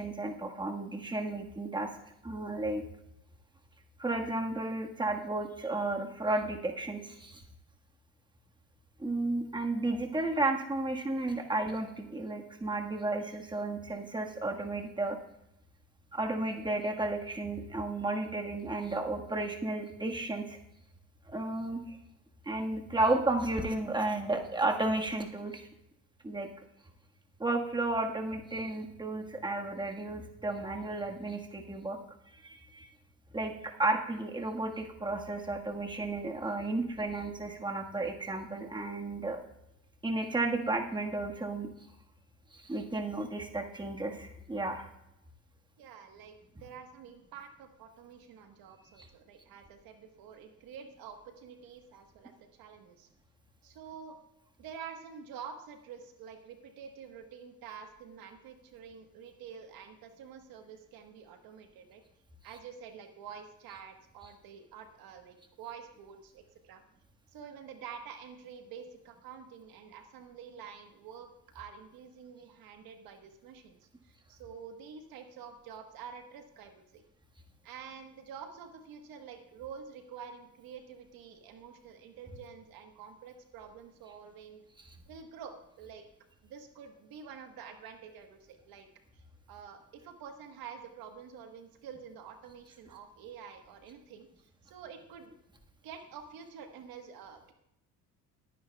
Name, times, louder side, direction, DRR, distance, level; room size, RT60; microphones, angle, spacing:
voice 1, 0.0-1.9 2.2-2.8 4.0-7.4 9.0-15.2 16.1-20.6 21.3-21.8 22.4-25.7 26.2-26.5 27.4-32.0 32.4-32.8 33.3-39.4 40.0-41.7 42.5-44.9, right 2 dB, 15° right, 2 dB, 1.6 m, -33 dB
voice 2, 45.8-53.1 53.6-54.1 54.6-62.0 62.4-66.8 67.3-77.0 77.6-84.6 85.1-86.1 86.4-88.9 89.1-95.3 95.8-97.5, right 7 dB, 75° right, 5 dB, 1.4 m, -48 dB
19.5 x 9.6 x 2.3 m, 0.85 s
supercardioid pair, 85°, 36 cm